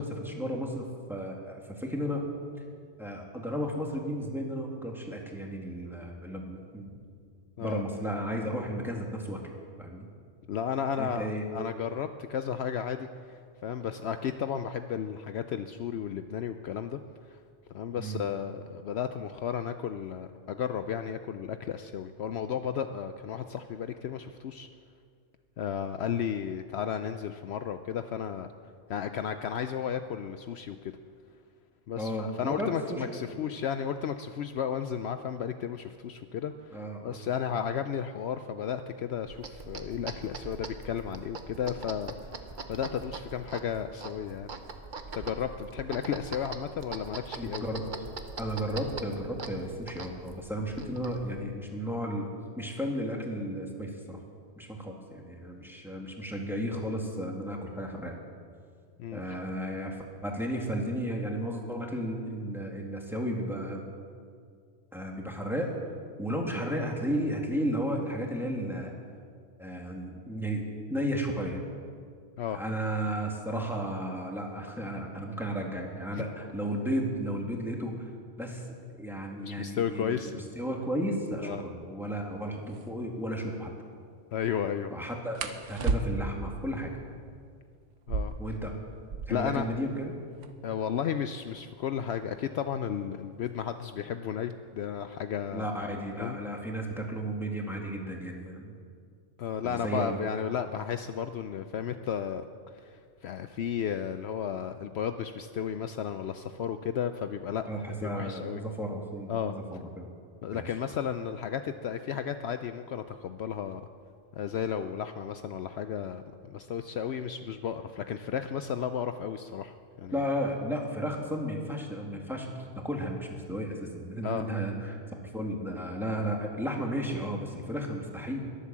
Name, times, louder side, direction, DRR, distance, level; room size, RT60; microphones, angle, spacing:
voice 1, 0.0-2.2 3.0-6.9 7.6-10.1 11.0-11.4 18.0-18.3 32.0-33.4 36.7-37.0 47.4-48.0 48.4-52.3 52.6-54.2 54.6-58.2 59.1-63.9 64.9-65.7 66.2-68.9 69.6-71.6 72.5-78.1 78.4-83.7 84.9-86.9 88.4-88.7 89.3-90.1 95.5-98.7 99.6-100.2 107.7-110.1 110.5-110.7 120.1-125.0 125.3-128.5, equal, ahead, 0 dB, 2.0 m, -34 dB
voice 2, 10.5-17.0 17.3-17.4 17.7-24.7 25.6-28.5 28.9-31.0 31.9-42.3 42.7-44.5 45.1-47.7 59.0-59.4 72.4-72.6 76.1-76.2 79.4-80.4 81.4-81.6 84.3-84.9 88.1-88.3 89.3-89.7 90.6-95.7 96.2-96.4 99.4-102.5 102.8-107.6 108.0-108.6 109.3-109.5 110.4-113.8 114.3-120.2 124.2-124.5, left 8 dB, 65° left, 9 dB, 0.8 m, -33 dB
Eye goo, 39.3-51.4, right 4 dB, 45° right, 1.1 m, -42 dB
sound 1, 82.7-82.9 85.3-86.5 87.9-89.6 89.9-90.0 90.2-90.8 91.4-93.9 95.0-95.3 95.7-96.1 96.5-97.2, right 4 dB, 85° right, 1.3 m, -35 dB
21.5 x 8.3 x 7.4 m, 2.2 s
omnidirectional pair, 1.2 m